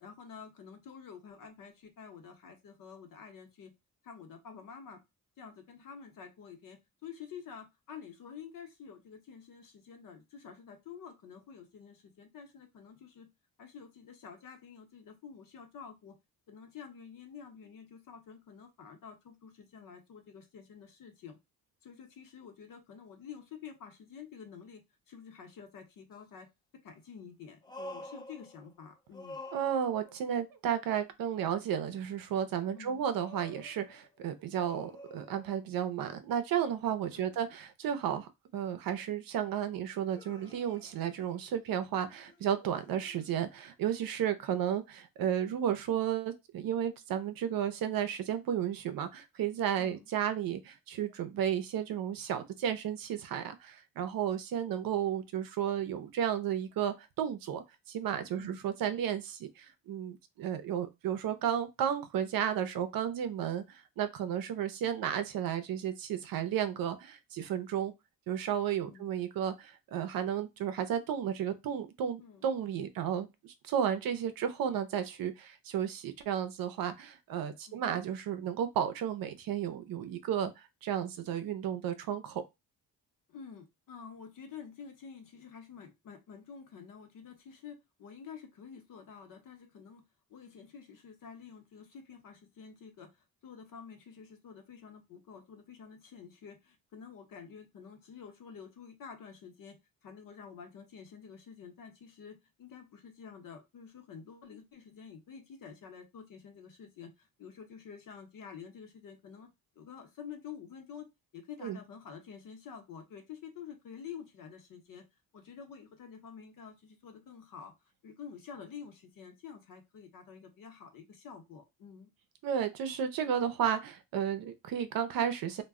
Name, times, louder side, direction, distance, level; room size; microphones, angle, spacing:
voice 1, 0.0-3.7 4.0-5.0 5.4-13.3 13.6-16.2 16.5-21.4 21.8-26.5 26.8-29.4 32.7-33.1 37.1-37.4 49.8-50.1 58.3-58.6 68.8-69.1 72.2-72.5 77.7-78.0 83.3-90.0 90.3-109.5 109.8-111.1 111.3-115.1 115.3-117.7 118.0-122.1, left 7 dB, 65° left, 0.9 m, -49 dB
sound 1, 26.1-26.2 27.6-28.9 29.1-30.3 33.2-35.8 40.1-41.8 42.2-43.6 44.6-44.7, left 1 dB, 10° left, 0.4 m, -50 dB
voice 2, 29.5-67.9 68.3-80.5 80.8-82.4 111.6-111.8 122.4-125.6, right 9 dB, 70° right, 0.6 m, -33 dB
2.2 x 2.0 x 3.5 m
cardioid pair, 100°, 36 cm